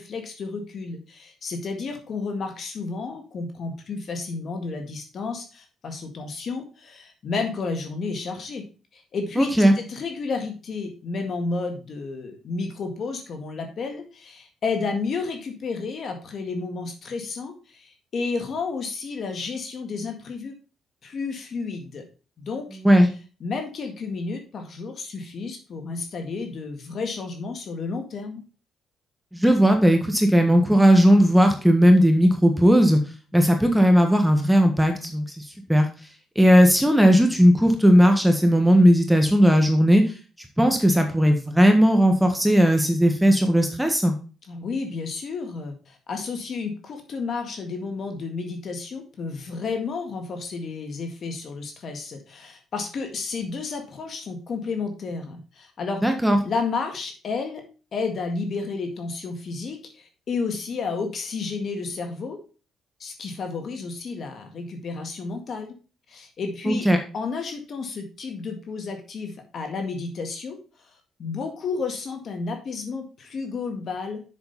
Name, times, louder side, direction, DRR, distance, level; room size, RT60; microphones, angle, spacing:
voice 1, 0.0-8.7 8.9-20.5 21.0-22.1 22.4-22.8 23.4-28.4 44.5-56.0 56.4-57.6 57.9-62.4 63.0-65.8 66.1-66.9 67.1-74.2, left 4 dB, 55° left, 4 dB, 1.9 m, -31 dB
voice 2, 9.4-9.7 22.8-23.1 29.3-33.0 33.3-35.9 36.3-40.1 40.6-44.1 56.0-56.4 66.7-67.0, equal, 5° right, 4 dB, 1.4 m, -17 dB
7.4 x 6.3 x 4.1 m, 0.34 s
cardioid pair, 90°, 0 cm